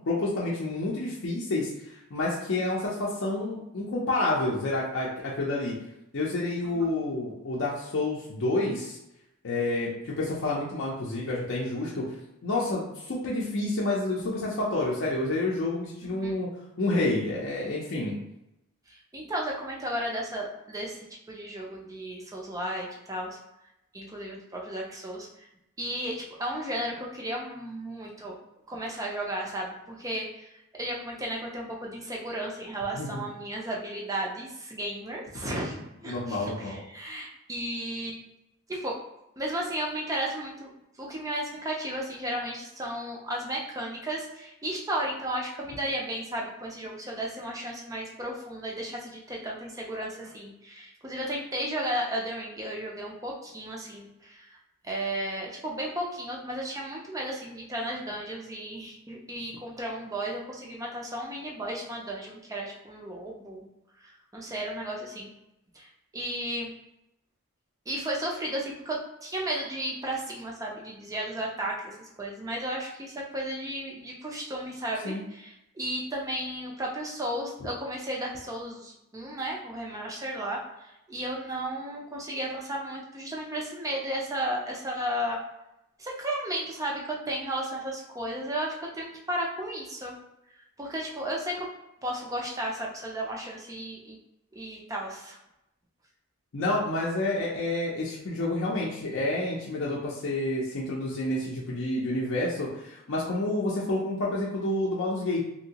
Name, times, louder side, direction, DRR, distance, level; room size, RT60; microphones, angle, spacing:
voice 1, 0.1-5.8 6.1-9.0 9.4-12.0 12.4-16.5 16.8-18.2 32.9-33.2 35.4-35.6 36.1-36.8 75.0-75.2 96.5-105.4, left 2 dB, 55° left, -5 dB, 0.5 m, -29 dB
voice 2, 16.0-16.3 18.9-21.0 21.3-23.4 23.9-25.5 25.8-28.4 28.7-30.5 30.8-38.2 38.7-39.0 39.4-40.7 41.0-54.6 54.8-63.7 64.0-65.3 65.7-66.7 67.9-85.4 86.0-90.1 90.8-91.7 92.0-94.2 94.5-95.4, right 1 dB, 15° right, -2 dB, 0.4 m, -34 dB
2.8 x 2.7 x 2.8 m, 0.86 s
head